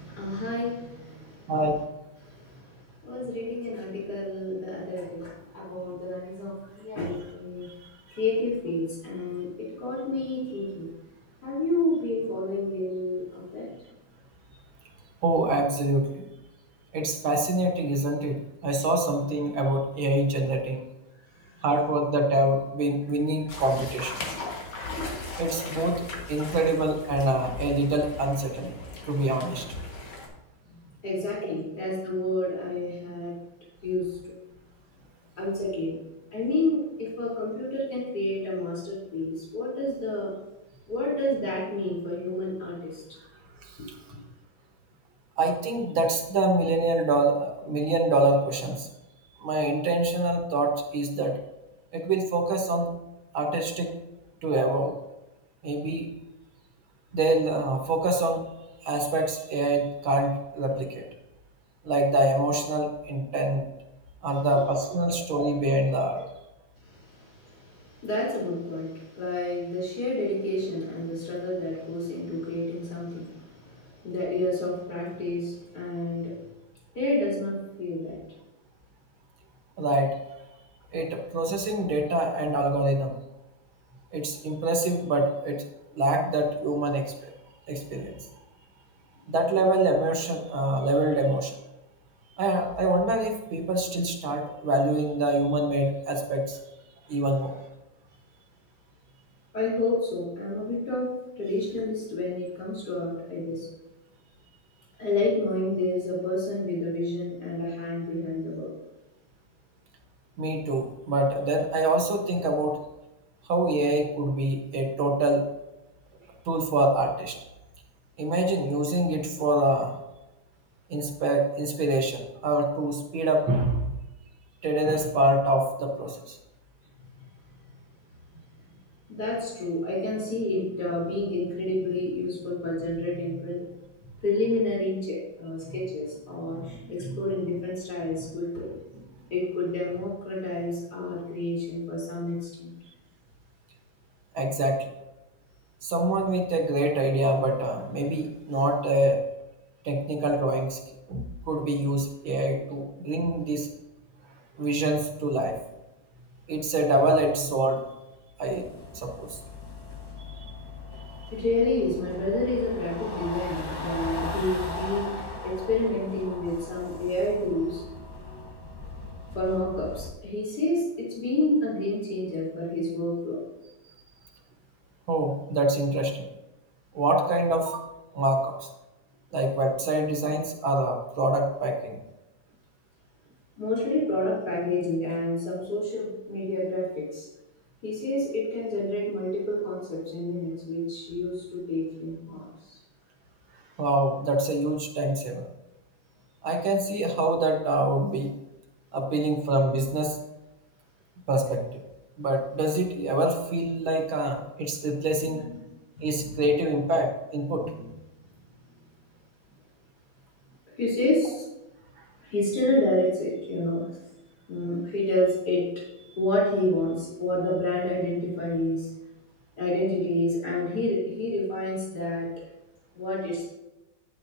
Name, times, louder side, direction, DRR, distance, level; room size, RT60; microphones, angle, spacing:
voice 1, 0.0-1.5 2.2-2.7 3.0-7.7 8.2-10.9 11.4-13.7 30.7-30.8 31.0-33.3 33.8-34.2 35.4-36.0 36.3-40.3 40.9-43.0 44.1-44.2 66.9-76.3 76.9-78.2 99.5-101.1 101.4-103.7 105.0-108.7 129.1-133.6 134.2-138.7 139.3-142.7 161.3-167.8 169.3-173.4 183.6-187.3 187.8-192.8 205.0-205.4 206.0-206.4 207.6-207.9 210.8-211.4 212.2-213.8 214.5-218.9 219.6-222.3 222.9-223.5, left 2 dB, 50° left, -6 dB, 4.2 m, -29 dB
voice 2, 1.5-1.8 8.1-8.2 15.2-16.2 16.9-18.4 18.6-20.8 21.6-24.2 25.4-28.8 29.1-29.7 43.6-44.0 45.4-48.9 49.4-51.3 51.9-52.9 53.3-53.9 54.4-54.9 55.6-56.1 57.1-58.4 58.8-61.1 61.8-63.6 64.2-66.2 79.8-80.1 80.9-83.1 84.1-85.6 86.0-87.3 87.7-88.2 89.3-91.6 92.4-96.6 97.1-97.5 110.4-112.8 113.5-115.5 116.5-117.4 118.2-119.9 120.9-123.9 124.6-126.4 136.6-137.2 144.3-144.8 145.8-149.2 149.8-150.8 151.1-153.7 154.6-155.6 156.5-157.8 158.4-158.7 159.0-159.4 160.4-160.5 175.1-176.3 176.9-177.9 178.1-178.5 179.3-182.0 193.8-195.5 196.4-198.3 198.9-200.2 201.3-201.8 202.2-205.4 206.0-207.7, right 1 dB, 75° right, 3 dB, 2.1 m, -25 dB
sound 1, 23.5-30.3, left 2 dB, 85° left, 2.5 m, -38 dB
sound 2, 158.4-170.1, left 3 dB, 35° left, 0.4 m, -38 dB
10.5 x 10.0 x 2.7 m, 0.96 s
omnidirectional pair, 2.2 m